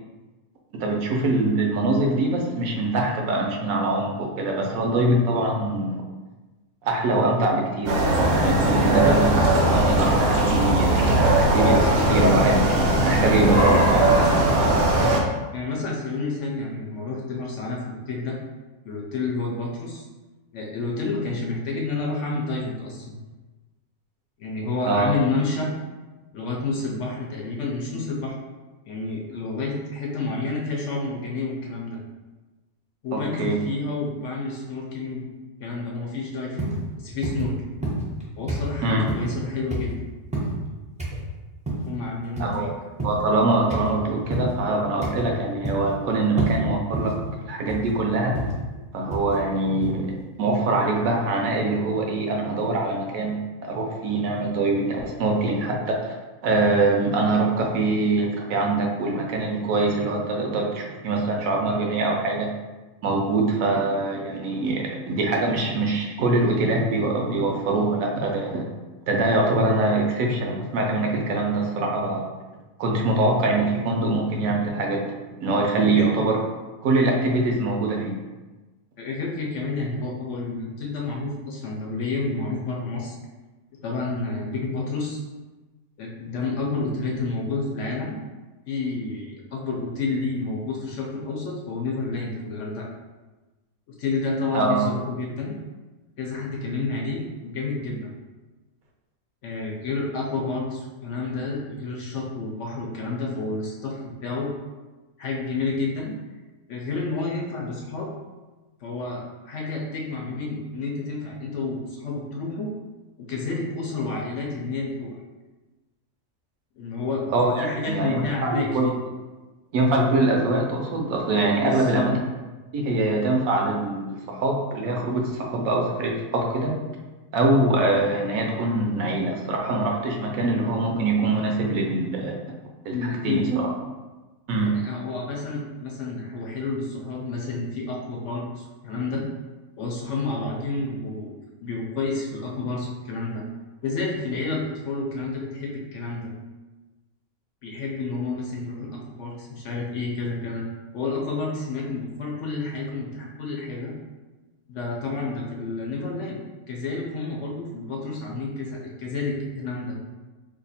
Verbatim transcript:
انت بتشوف ال- المناظر دي بس مش من تحت بقى، مش من على عمق وكده. بس هو الدايفنج طبعا احلى وامتع بكتير الصراحه، يعني ده اكسبيرينس كتير الواحد محتاج يجربها. يعني مثلا على سبيل المثال، يعني لما رحت مرسى علم في الأوتيل ده، الأوتيل اللي هو الباتروس، آه، الأوتيل ما كانش محتاج إن أنا أروح أعمل دايفنج أصلا. يعني هو عامل اه. ممشى لغاية نص البحر تقريبا، مش نص البحر، يعني لغاية حتة معينة فيها شعاب مرجانية والكلام ده، وبنزل اوكي. فيها وبعمل سنوركلينج. الكلام ده مفيش دايفنج بس في سنوركلينج. هو الصراحة امم. كويسة وحلوة جدا، هم عاملينها هو هناك. هو طالما طالما بتقول كده، فانا قلت لك يعني هو كون ان مكان موفر لك الحاجات دي كلها، فهو يعني موفر عليك بقى عناء اللي هو ايه، انا هدور على مكان اروح فيه نعمل دايفنج او سنوركلينج حتى. أم، انا هروح كافيه، الكافيه عندك والمكان الكويس اللي هو انت تقدر تشوف فيه مثلا شعاب مرجانية او حاجة موجود. فيعني دي حاجة مش مش كل الاوتيلات بيو- بيوفروها، لا ده ده ده يعتبر انا اكسبشن لما سمعت منك الكلام ده الصراحة. كنتش متوقع ان في فندق ممكن يعمل الحاجات دي، ان هو يخلي غير يعتبر كل الاكتيفيتيز موجودة فيه. غير كده كمان، يعني هو هو الأوتيل ده معروف أصلا دوليا ومعروف بره مصر. طبعا ريف الباتروس ده من أكبر الأوتيلات الموجودة في العالم. في أكبر أوتيل ليه موجود في الشرق الأوسط هو نيفرلاند في الغردقة. الأوتيل ده طبعا اه. نفسي أروحه جدا، كذا حد كلمني عليه وجامد جدا. آه، غير الأكوا باركس والكلام ده، غير الشط والبحر والكلام ده، فهو الستاف بتاعه حاجة جميلة جدا. غير إن هو ينفع لأصحاب، فهو حاجة تجمع ما بين إن أنت تنفع أنت وصحابك تروحوا، وكذلك أسر وعائلات إن هي تروح. إن هو اه في في حاجات يعني ممتعة ينفع هناك. لكل ينفع لكل الاذواق تقصد؟ اصل يعني اغلب بالظبط. الاماكن دي هي تنفع للصحاب اللي هي خروجه الصحاب بقى وسفريه صحاب كده، او آه ان هي تكون عيله. الصراحه ما رحتش مكان اللي هو ممكن يكون مناسب لل... للحاجتين الاتنين. صراحه. امم. يعني هو مثلا مثلا هو حلو للصحاب، مثلا في أكوا باركس والكلام ده، والصحاب مع بعضهم بيبقوا بيبقوا كويس في الأكوا باركس والكلام ده. كذلك في العيلة الأطفال والكلام ده بتحب الكلام ده، بيحب إن هما مثلا يروحوا الأكوا باركس، مش عارف إيه كذا كذا. هو الأكوا باركس هناك موفرة كل حاجة، متاحة كل حاجة. ده طبعا ده في النيفرلاند. كذلك هم برضو في الباتروس عاملين كذا كذلك الكلام ده.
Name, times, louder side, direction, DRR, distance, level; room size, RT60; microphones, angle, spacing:
voice 1, 0.8-6.0 6.8-12.7 13.0-14.1 24.9-25.1 33.1-33.6 38.8-39.1 42.4-42.7 43.0-48.3 48.9-50.1 50.4-56.1 56.4-62.5 63.0-68.7 69.1-72.2 72.8-75.1 75.4-76.4 76.8-78.2 94.5-94.9 117.3-118.9 119.7-122.1 122.7-126.7 127.3-132.3 132.8-133.7 134.5-134.7, right 2 dB, 75° right, 0 dB, 1.0 m, -23 dB
sound 1, 7.9-15.2, right 1 dB, 55° right, 0.7 m, -19 dB
voice 2, 15.5-18.4 18.8-20.0 20.5-23.2 24.4-25.7 26.3-28.3 28.9-32.0 33.0-35.2 35.6-37.7 38.4-40.0 41.9-42.7 75.9-76.1 79.0-83.2 83.8-85.2 86.0-88.2 88.7-92.9 94.0-95.6 96.2-98.1 99.4-104.5 105.2-106.1 106.7-108.1 108.8-112.7 113.2-115.1 116.8-117.3 117.6-119.0 121.6-122.1 132.9-133.5 134.6-139.3 139.8-141.4 141.6-143.4 143.8-146.3 147.6-150.7 150.9-153.9 154.7-156.4 156.7-160.0, left 3 dB, 65° left, -1 dB, 0.8 m, -30 dB
sound 2, 36.6-36.8 37.2-37.5 37.8-38.2 38.5-38.7 39.1-39.3 39.7-39.9 40.3-40.6 41.0-41.2 41.7-41.9 42.4-42.6 43.0-43.2 43.7-43.9 44.3-44.5 45.0-45.3 45.6-46.0 46.4-46.6 46.9-47.2 47.7-47.9 48.3-48.6 49.1-49.4 49.8-49.9, right 2 dB, 10° right, 0.4 m, -28 dB
2.8 x 2.4 x 4.0 m, 1.2 s
omnidirectional pair, 1.5 m